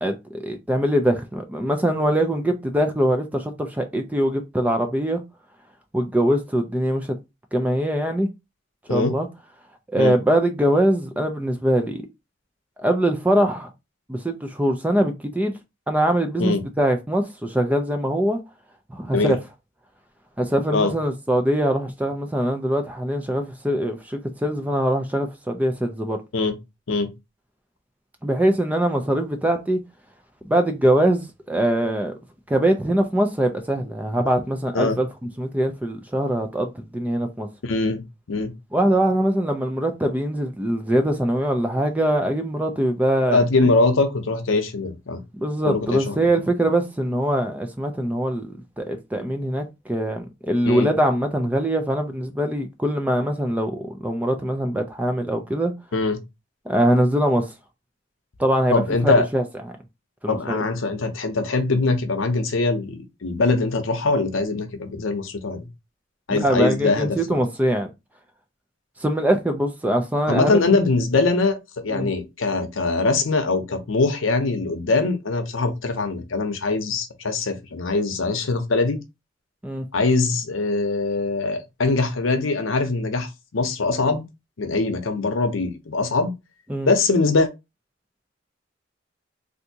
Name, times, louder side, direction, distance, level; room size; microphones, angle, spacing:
voice 1, 0.0-5.2 5.9-7.2 7.5-8.3 8.9-9.3 9.9-12.0 12.8-13.7 14.1-15.5 15.9-18.4 18.9-19.4 20.4-26.2 28.2-29.8 30.4-32.1 32.5-35.1 35.4-37.5 38.7-43.7 45.3-55.7 56.7-57.5 58.4-59.4 60.2-60.6 66.3-67.9 69.0-70.6 71.9-72.1 79.6-79.9 86.7-86.9, right 1 dB, 10° right, 0.3 m, -22 dB
voice 2, 37.6-38.0 38.3-38.5 43.2-45.2 45.6-46.2 50.6-50.9 55.9-56.2 58.7-59.2 60.3-65.7 66.3-67.4 70.3-79.0 79.9-84.2 84.6-86.3 86.8-87.5, left 3 dB, 85° left, 0.7 m, -22 dB
3.4 x 2.6 x 2.7 m
head